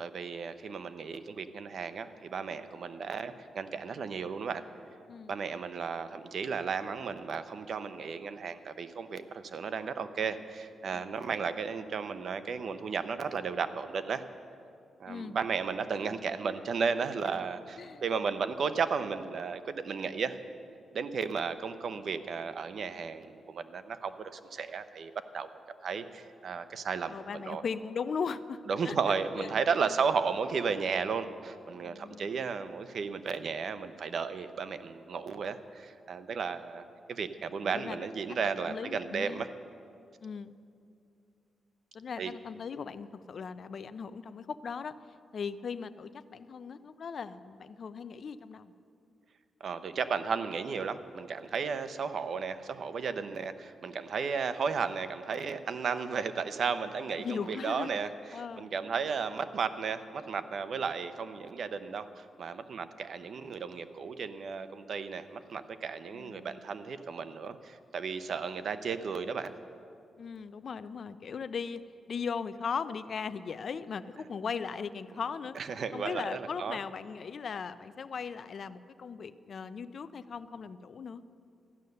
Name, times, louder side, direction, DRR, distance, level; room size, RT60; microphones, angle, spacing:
voice 1, 0.0-4.6 5.3-14.2 15.0-20.4 20.9-25.5 25.8-27.2 27.5-27.6 28.7-36.8 37.1-39.5 42.2-42.3 49.6-69.5 75.5-76.8, right 5 dB, 60° right, 11 dB, 0.7 m, -34 dB
voice 2, 27.1-29.0 29.4-29.5 31.8-32.3 37.6-38.4 38.7-39.4 40.2-40.5 41.9-44.9 45.3-48.7 57.2-57.9 58.3-58.7 66.1-66.6 70.2-71.8 72.1-75.6 75.9-81.2, left 6 dB, 55° left, 14 dB, 0.5 m, -38 dB
13.5 x 10.5 x 6.7 m, 2.4 s
cardioid pair, 95°, 0 cm